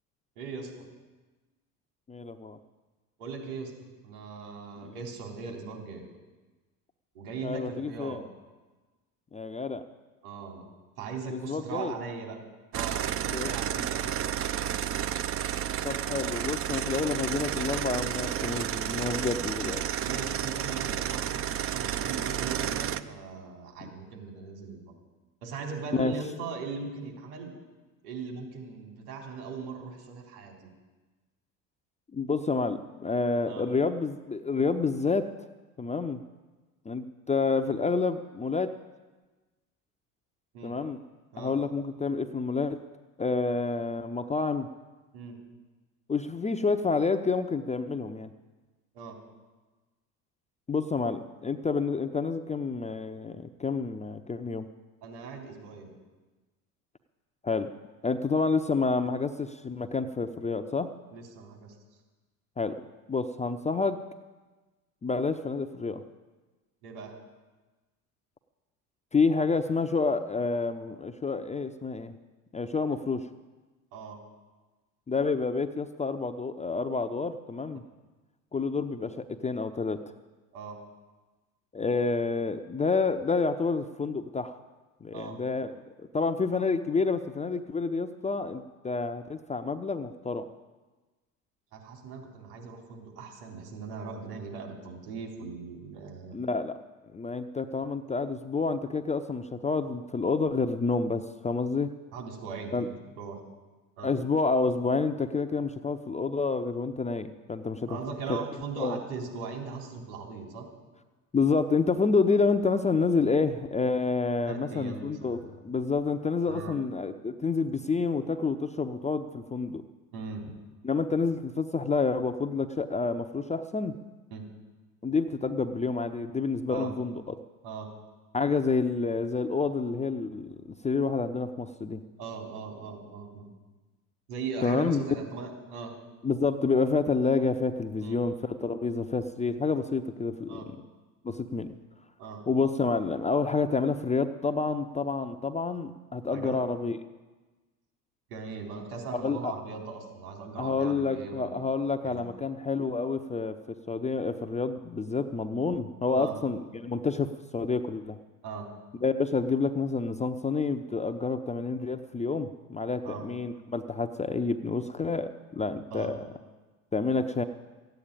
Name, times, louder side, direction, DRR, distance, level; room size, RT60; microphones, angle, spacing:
voice 1, 0.4-0.9 3.2-3.7 4.0-6.1 7.1-8.2 10.2-10.7 11.0-12.4 12.7-14.7 20.0-24.9 25.4-27.5 28.0-30.7 33.4-33.6 40.5-40.7 41.3-41.5 45.1-45.4 48.9-49.2 55.0-55.9 61.1-61.7 66.8-67.1 73.9-74.2 80.5-80.8 85.1-85.4 91.7-96.4 102.1-103.4 104.0-104.1 107.9-110.7 114.5-115.5 116.5-116.8 120.1-120.5 124.3-124.4 126.7-126.9 127.6-127.9 132.2-133.5 134.3-135.9 138.0-138.2 140.5-140.6 142.2-142.4 146.3-146.6 148.3-151.7 152.0-152.2 156.2-156.4 158.4-158.7 163.0-163.2 165.9-166.1, right 5 dB, 65° right, 1 dB, 3.9 m, -39 dB
voice 2, 2.1-2.6 4.8-5.0 7.4-8.2 9.3-9.8 11.3-12.0 13.3-13.5 15.8-19.8 25.9-26.1 32.1-35.3 35.8-36.2 36.8-38.7 40.6-41.0 41.4-42.8 43.2-44.7 46.1-48.3 50.7-54.7 57.4-57.7 58.0-60.9 62.6-62.7 63.1-64.0 65.0-66.0 69.1-72.1 72.5-73.3 75.1-77.8 78.5-80.0 81.7-84.6 85.0-85.7 86.0-90.5 96.3-96.8 97.1-101.9 102.7-102.9 104.0-108.0 108.3-108.4 108.8-109.0 111.3-115.4 115.6-119.8 120.8-123.9 125.0-127.4 128.3-130.5 130.8-132.0 134.6-135.0 136.2-140.6 141.2-141.7 142.5-147.0 149.1-149.5 150.6-153.6 153.9-158.2 159.0-166.2 166.9-167.4, left 4 dB, 15° left, 6 dB, 0.7 m, -29 dB
sound 1, 12.7-23.0, right 10 dB, 30° right, 0.7 m, -31 dB
14.5 x 9.2 x 8.7 m, 1.2 s
figure-of-eight pair, 70°, 48 cm